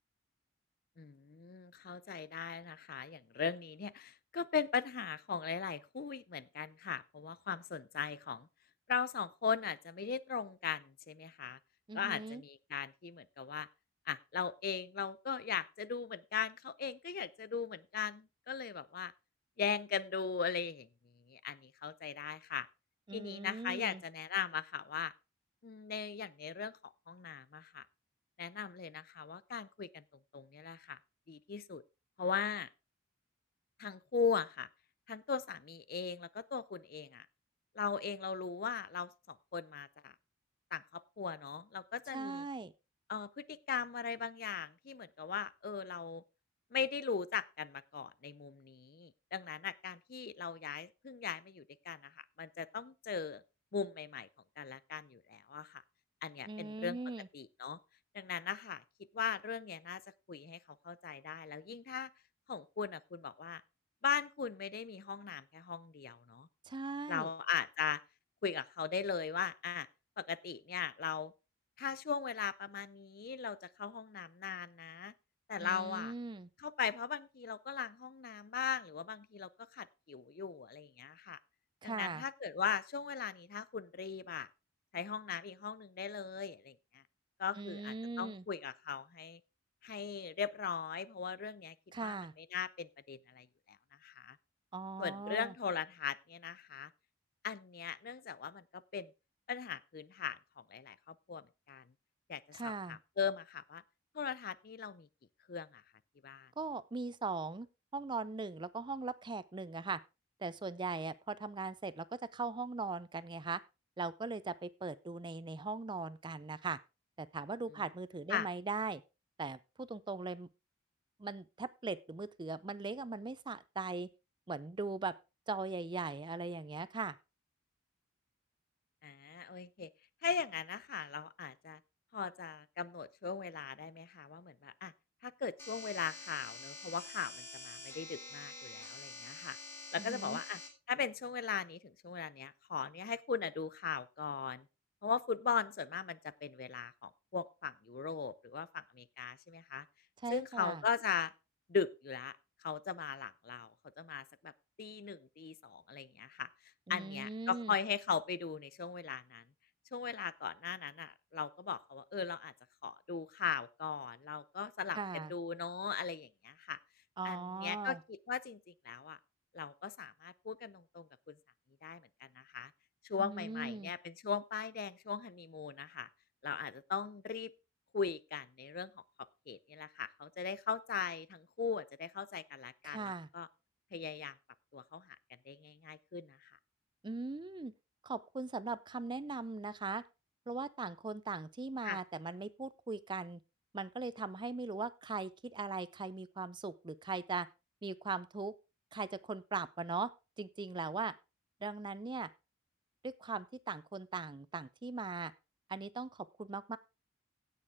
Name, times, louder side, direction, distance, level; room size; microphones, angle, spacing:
voice 1, 1.0-8.5 8.9-11.6 11.9-13.7 14.1-19.1 19.6-20.9 21.3-22.7 23.1-25.1 25.6-27.8 28.4-30.0 30.3-31.0 31.3-31.8 32.2-32.7 33.8-34.7 35.1-37.3 37.8-40.1 40.7-42.4 43.1-46.2 46.7-52.1 52.4-53.4 53.7-54.3 54.6-55.8 56.2-57.0 57.3-57.8 58.1-58.8 59.1-60.0 60.3-60.6 60.8-62.1 62.5-63.6 64.0-66.5 67.1-68.0 68.4-69.9 70.2-71.3 71.8-75.1 75.5-76.1 76.6-81.4 81.8-84.5 84.9-86.7 87.4-89.4 89.8-91.7 92.0-92.2 92.5-93.5 94.0-94.4 95.0-96.9 97.4-99.1 99.5-100.4 100.7-101.8 102.3-103.8 104.1-105.1 105.5-105.8 106.2-106.5 118.3-118.5 129.0-129.9 130.2-131.8 132.1-134.9 135.2-139.6 139.9-140.6 140.9-144.6 145.0-149.9 150.3-151.3 151.7-152.4 152.6-153.7 154.0-154.5 154.8-156.5 156.9-159.4 159.9-162.5 162.8-166.8 167.2-168.6 168.8-169.2 169.5-171.4 171.8-172.7 173.0-176.1 176.4-177.5 177.9-178.9 179.5-183.5 183.9-184.3 184.7-185.2 185.5-186.5 191.8-192.0, left 6 dB, 50° left, 0.5 m, -39 dB
voice 2, 11.9-12.4 23.1-24.0 42.1-42.7 56.5-57.3 66.6-67.3 75.6-76.5 81.8-82.2 87.6-88.4 91.9-92.3 94.7-95.5 102.5-103.0 106.6-107.7 107.9-110.0 110.4-113.6 114.0-116.8 117.2-119.0 119.4-120.5 121.2-124.1 124.5-125.1 125.5-127.2 140.0-140.4 150.2-150.8 156.9-157.7 164.9-165.3 167.2-168.0 173.2-173.9 182.8-183.3 187.0-187.7 188.0-190.0 190.5-193.4 193.7-197.5 197.8-198.5 198.9-200.1 200.4-201.1 201.6-202.3 203.0-205.3 205.7-206.8, right 4 dB, 25° right, 0.4 m, -40 dB
sound 1, 135.6-140.7, left 3 dB, 15° left, 3.1 m, -48 dB
16.0 x 6.6 x 3.5 m
head